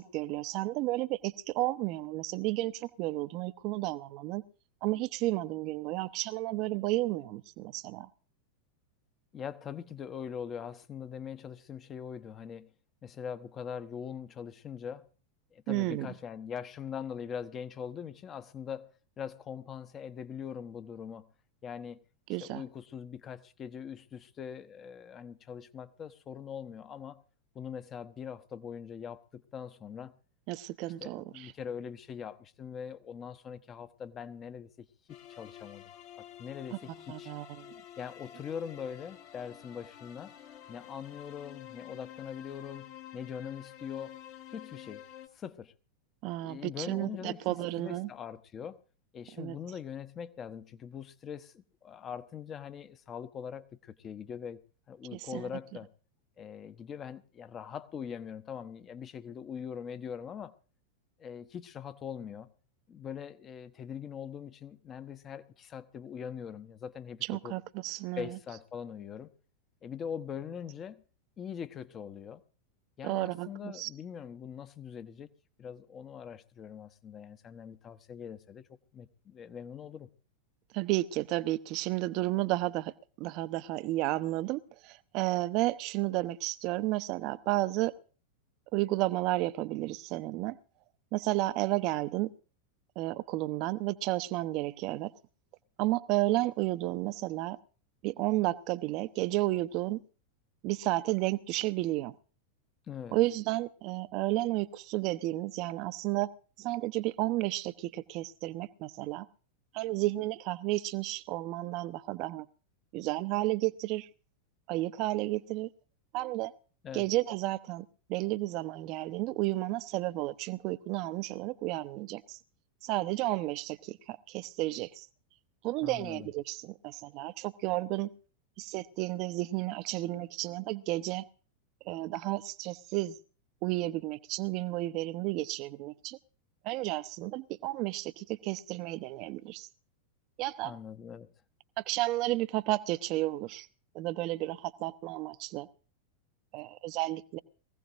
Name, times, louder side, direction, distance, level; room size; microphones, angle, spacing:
voice 1, 0.0-4.4 4.8-8.1 15.7-16.1 22.3-22.6 30.5-31.5 37.1-37.7 46.2-48.1 49.4-49.6 55.1-55.5 67.2-68.4 73.0-73.9 80.7-87.9 88.7-90.6 91.1-92.3 93.0-95.1 95.8-97.6 98.0-100.0 100.6-102.2 103.1-106.3 106.6-109.3 109.7-112.5 112.9-114.1 114.7-115.7 116.1-116.5 116.9-122.4 122.8-125.1 125.6-128.1 128.6-131.2 131.8-133.2 133.6-136.2 136.6-139.7 140.4-140.7 141.8-143.7 143.9-145.7 146.5-147.4, right 18 dB, 40° right, 0.7 m, -32 dB
voice 2, 9.3-12.7 13.0-15.1 15.5-18.9 19.2-21.3 21.6-22.0 22.4-27.2 27.5-30.2 31.0-34.9 35.3-35.9 36.2-37.3 38.0-40.3 40.7-44.2 44.5-45.0 45.3-45.7 46.4-48.8 49.1-54.6 54.9-55.9 56.4-60.5 61.2-62.5 62.9-67.5 68.2-69.3 69.8-71.0 71.4-72.4 73.0-75.3 75.6-80.1 102.9-103.2 116.8-117.0 125.8-126.3 140.6-141.3, left 7 dB, 25° left, 0.9 m, -42 dB
sound 1, 35.1-45.3, left 11 dB, 40° left, 1.3 m, -50 dB
22.0 x 16.0 x 2.6 m
figure-of-eight pair, 90°, 0 cm